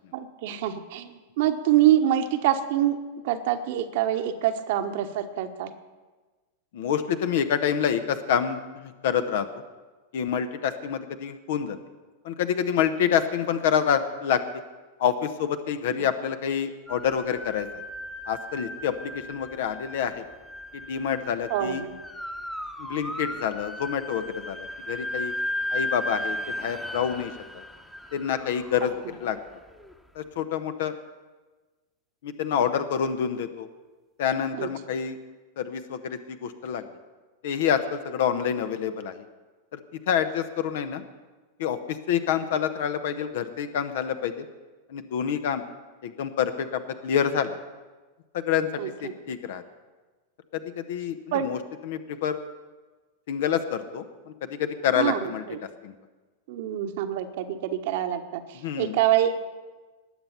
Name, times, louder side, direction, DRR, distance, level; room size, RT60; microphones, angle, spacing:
voice 1, 0.1-3.0 3.2-5.7 16.0-16.1 21.5-21.9 34.5-34.7 48.8-49.1 51.3-51.5 55.0-55.6 56.5-59.4, right 11 dB, 50° right, 8 dB, 1.1 m, -25 dB
voice 2, 6.7-9.5 10.1-11.8 12.2-14.4 15.0-17.8 18.3-20.3 20.7-21.8 22.8-25.3 25.7-27.6 28.1-29.4 30.1-30.9 32.2-33.7 34.2-35.2 35.6-37.0 37.4-39.3 39.7-41.0 41.6-44.4 44.9-45.6 46.0-47.6 48.3-49.6 50.5-52.4 53.3-55.9 58.6-59.0, left 8 dB, 55° left, 11 dB, 0.9 m, -27 dB
sound 1, 16.9-29.9, left 1 dB, 5° left, 1.1 m, -36 dB
19.5 x 7.9 x 5.7 m, 1.3 s
figure-of-eight pair, 90°, 0 cm